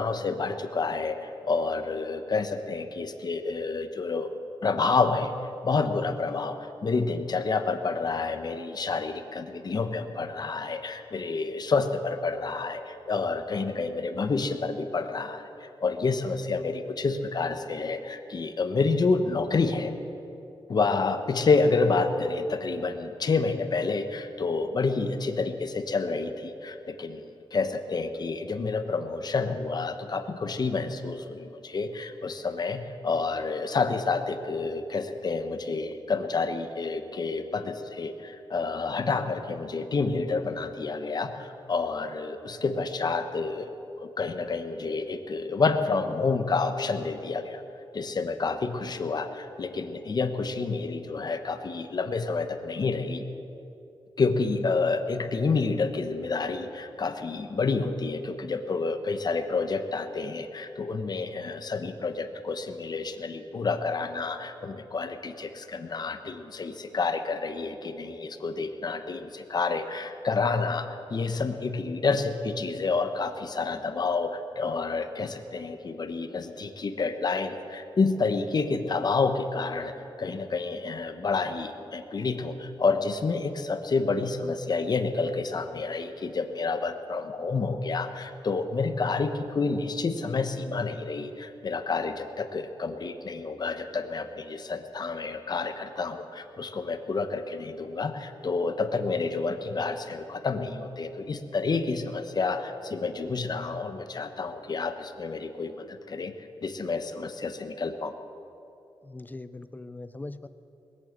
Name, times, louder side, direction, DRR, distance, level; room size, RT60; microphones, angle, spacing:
voice 1, 0.0-4.3 4.6-5.3 5.6-19.9 20.7-43.7 44.0-47.6 47.9-53.3 54.2-108.1, left 4 dB, 45° left, 8 dB, 1.0 m, -29 dB
voice 2, 109.0-110.5, left 2 dB, 20° left, 13 dB, 0.6 m, -41 dB
20.5 x 8.8 x 7.9 m, 2.8 s
wide cardioid pair, 125°, 10 cm